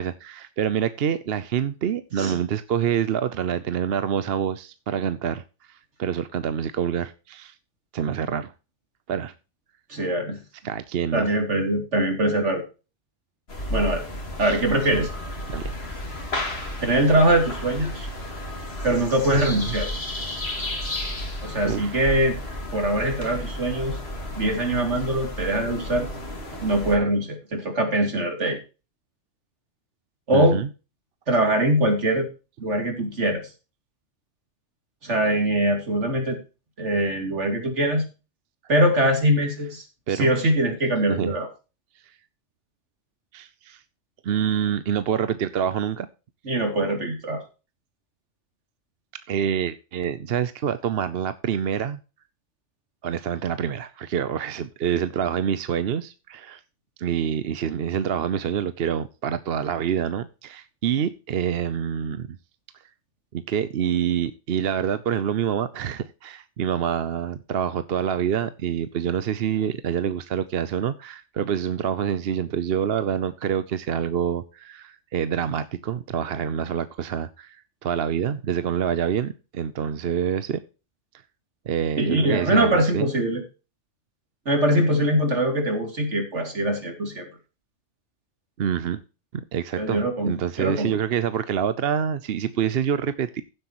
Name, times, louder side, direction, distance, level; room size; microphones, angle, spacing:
voice 1, 0.0-7.5 7.9-8.5 9.1-9.3 10.6-11.3 14.4-14.6 14.9-15.1 15.5-15.6 19.3-19.7 21.6-22.0 30.3-30.7 40.1-40.3 41.1-41.4 43.3-43.8 44.2-46.1 49.3-52.0 53.0-56.6 57.0-62.4 63.3-77.6 77.8-80.6 81.7-83.0 88.6-89.0 89.3-93.4, right 8 dB, 60° right, 0.9 m, -26 dB
voice 2, 9.9-10.4 11.1-12.6 13.7-14.1 14.4-15.1 16.8-18.1 18.8-19.9 21.4-22.4 22.7-24.0 24.4-26.1 26.6-28.6 30.3-30.6 31.3-32.3 32.6-33.4 35.0-36.4 36.8-38.1 38.7-39.8 40.1-41.5 46.4-47.4 82.0-83.4 84.4-87.2 89.8-90.9, right 1 dB, 80° right, 3.4 m, -22 dB
sound 1, 13.5-27.0, left 1 dB, 60° left, 2.8 m, -32 dB
15.5 x 7.9 x 3.0 m
omnidirectional pair, 1.2 m